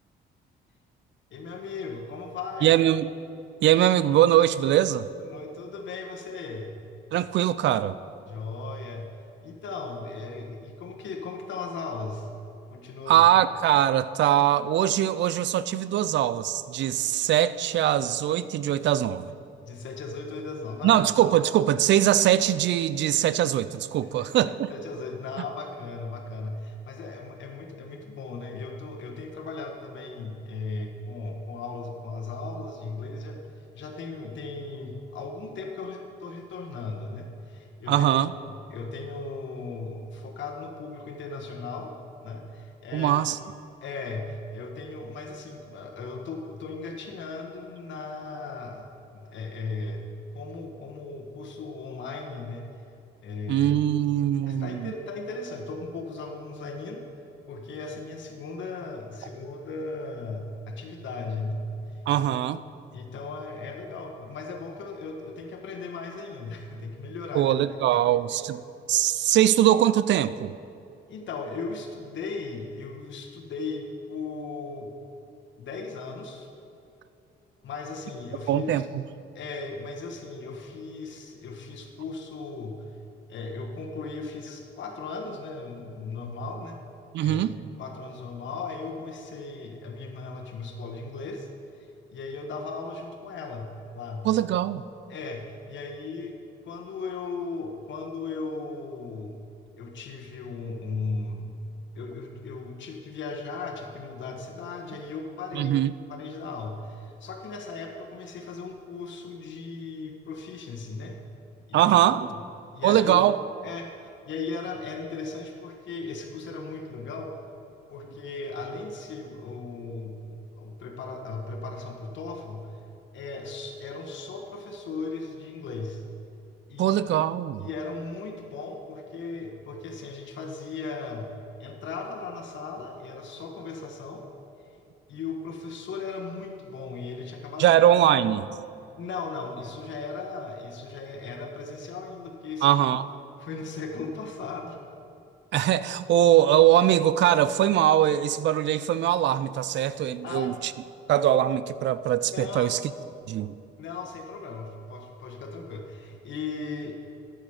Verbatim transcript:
E meu amigo, como E aí, vai? meu, e aí, meu amigo, boa noite, beleza? Boa noite, tudo bem e você? Tranquilo, cara. Joia. Então, é, e como que como que estão as aulas? Continua. Ah, cara, tá. Hoje, hoje eu só tive duas aulas, de sete às oito e de oito às nove. De sete às oito, oito às nove. Não, Ah, desculpa, desculpa, de seis às sete, de, de sete às oito, desculpa. sete às oito. Não, bacana, bacana. Mas é, é muito, é muito bom, né? Eu, tô, eu tenho trabalhado também é, com, com aulas, com as aulas de inglês. Já, já tem, tem algum tempo que eu estou retornando, né? Eu tenho, Aham, eu tenho focado no público internacional, né? o É, massa. é, eu tenho, mas assim, eu tô, tô engatinhando na, é, é, como, como curso online, né? É, mas tá, Hum, inter- tá interessante. Estou com poucos alunos ainda, porque essa é a minha segunda, segunda atividade, né? aham. Então é, é legal, mas é bom que eu, eu, eu tenho que aprender mais ainda, tenho que melhorar Pô, cada vez mais. legal. Você estudou quanto tempo? Então, eu estudei, eu estudei por dez anos, mas assim, eu Bom fiz, tempo. é, mas assim, eu fiz, eu fiz curso, é, eu concluí, eu fiz quatro anos, né, normal, né, Uhum. quatro anos normal, aí eu comecei, a minha irmã, ela tinha uma escola de inglês, e aí eu dava aula junto com ela, Pô, lá. legal. É, e aí quando eu quando eu eu tive um, um- eu, eu, eu tive que viajar, tive que mudar de cidade, aí eu parei, Uhum. parei de dar aula. Só que nessa época eu comecei a fazer um curso de proficiency, né? E, Aham. e Pô, aí eu legal. é, e aí era, era interessante porque esse curso era muito legal, porque além de ser o, o prepara, a preparação para o TOEFL, é, eram só professores de inglês. Pô, E, e legal. era muito bom porque, porque assim, a gente fazia, entrava lá na sala e era só conversação, e o professor era muito bom e ele tinha acabado Já de era formar. online. Não, não, isso já era, isso já era presencial ainda, porque isso foi, Aham. foi no século passado. Ô, ô, amigo, cara, foi mal. Esse barulho aí foi meu alarme, tá certo? Eu Ah, tinha colocado o alarme aqui pra, pra despertar, eu não, esqueci. não, sem problema, pode, pode ficar tranquilo. E,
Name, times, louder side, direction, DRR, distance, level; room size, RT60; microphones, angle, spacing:
voice 1, 1.3-2.7 5.2-6.8 8.2-9.1 9.4-12.3 12.7-13.2 19.6-21.0 24.0-24.4 24.7-33.4 33.7-38.1 38.5-41.9 42.2-43.1 43.8-48.9 49.1-50.0 50.3-52.7 53.2-53.7 54.5-57.1 57.5-61.6 61.9-62.0 62.9-67.5 67.9-68.0 71.1-74.9 75.6-76.5 77.6-78.9 79.3-82.8 83.3-86.8 87.2-87.4 87.8-91.5 91.8-94.3 95.1-96.3 96.6-99.5 99.8-101.5 101.9-105.7 106.1-111.2 111.7-111.9 112.2-112.3 112.7-113.2 113.6-113.9 114.2-117.4 117.9-122.7 123.1-126.0 126.7-127.0 127.6-131.3 131.6-134.2 135.1-137.8 138.9-142.7 143.4-144.8 150.2-150.6 152.3-152.8 153.8-157.0, left 4 dB, 70° left, 2 dB, 1.4 m, -37 dB
voice 2, 2.6-3.1 3.6-5.0 7.1-8.0 13.1-19.3 20.8-24.7 37.9-38.3 42.9-43.4 53.5-54.9 62.1-62.6 67.3-68.6 68.9-70.5 78.5-79.0 87.1-87.6 94.2-94.8 105.5-105.9 111.7-112.3 112.8-113.4 126.8-127.7 137.6-138.5 142.6-143.1 145.5-150.5 151.1-152.8 153.3-153.5, right 12 dB, 65° right, 15 dB, 0.4 m, -22 dB
13.0 x 6.4 x 4.9 m, 2.6 s
cardioid pair, 90°, 20 cm